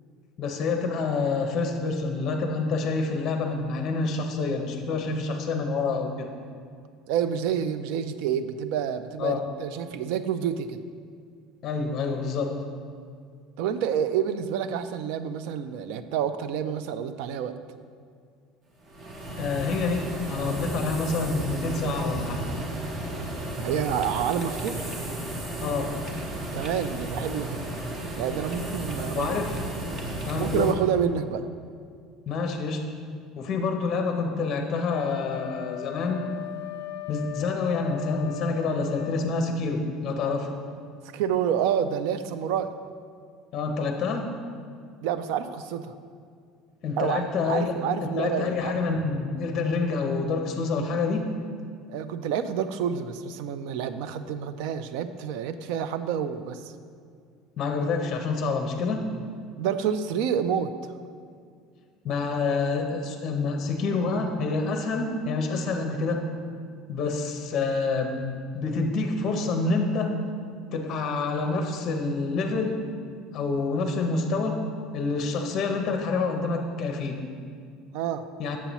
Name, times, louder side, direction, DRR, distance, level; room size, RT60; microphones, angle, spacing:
voice 1, 0.4-6.3 9.2-9.5 11.6-12.6 19.4-22.4 25.6-26.0 29.1-29.6 30.3-30.7 32.3-32.8 33.4-36.2 37.1-40.5 43.5-44.3 46.8-47.7 48.0-51.3 57.6-59.1 62.0-66.3 66.9-70.1 70.7-72.8 73.3-74.6 74.9-77.2 78.4-78.6, left 4 dB, 35° left, 4 dB, 0.6 m, -27 dB
voice 2, 7.1-10.8 13.6-17.5 23.6-24.9 26.5-27.6 28.2-29.4 30.4-31.5 41.1-42.7 45.0-45.9 47.0-48.8 51.9-56.7 59.6-60.7 77.9-78.2, right 8 dB, 70° right, 11 dB, 0.3 m, -28 dB
sound 1, 18.8-30.7, right 1 dB, 25° right, 0.7 m, -33 dB
Wind instrument woodwind instrument, 34.9-39.3, left 17 dB, 75° left, 0.3 m, -37 dB
7.2 x 6.8 x 3.0 m, 2.2 s
cardioid pair, 170°, 0 cm